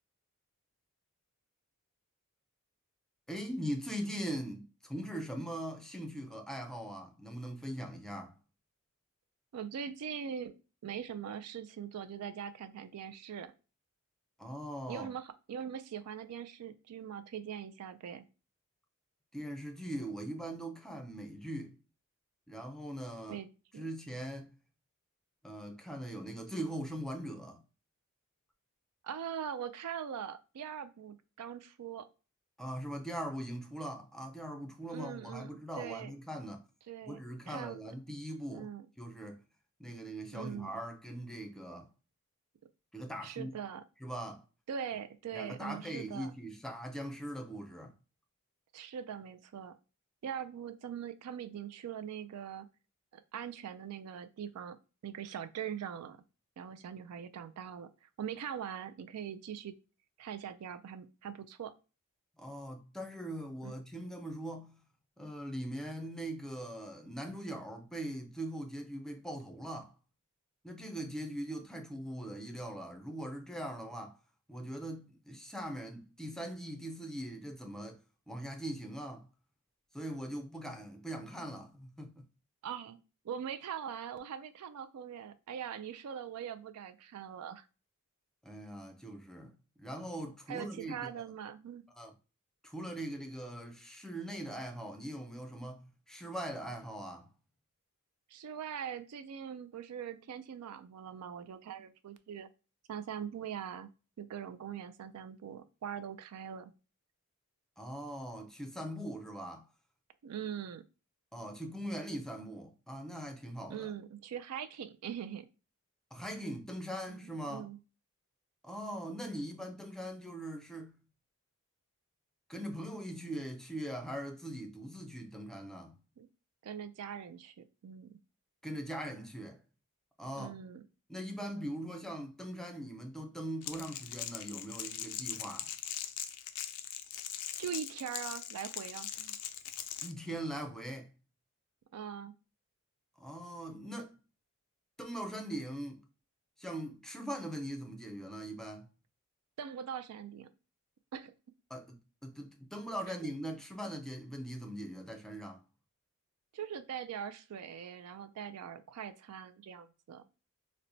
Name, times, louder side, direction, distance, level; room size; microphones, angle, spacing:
voice 1, 3.3-8.4 14.4-15.1 19.3-21.8 22.5-23.4 23.8-24.5 25.4-27.6 32.6-36.7 37.0-38.7 39.0-39.4 39.8-41.9 42.9-43.5 44.0-44.4 45.3-47.9 62.4-64.8 65.2-69.9 70.6-74.2 74.5-78.0 78.3-79.3 79.9-82.3 88.4-91.1 91.9-92.1 92.6-97.3 107.8-109.7 111.3-113.9 116.1-117.7 118.6-121.0 122.5-126.0 128.6-129.6 130.2-130.6 131.1-135.7 140.0-141.1 143.2-144.2 145.0-146.0 146.6-148.9 151.7-155.6, right 1 dB, ahead, 0.4 m, -41 dB
voice 2, 9.5-10.6 10.8-13.5 14.9-18.3 23.3-23.8 29.0-32.1 34.9-35.5 35.8-36.1 36.9-37.2 37.5-37.8 38.5-38.9 40.3-40.7 43.2-43.8 44.7-46.3 48.7-49.8 50.2-52.7 53.1-54.8 55.0-56.2 56.6-59.7 60.2-61.7 63.6-63.8 82.6-83.0 83.2-87.6 90.5-91.8 98.3-102.5 102.9-103.9 104.2-106.7 110.2-110.8 113.7-115.5 117.1-117.8 126.2-126.3 126.6-128.2 130.4-130.8 137.6-139.4 141.9-142.3 149.6-150.5 151.1-151.3 156.5-160.2, right 8 dB, 85° right, 0.4 m, -42 dB
Crackle, 133.6-140.1, left 10 dB, 80° left, 0.4 m, -41 dB
4.2 x 2.1 x 2.6 m
head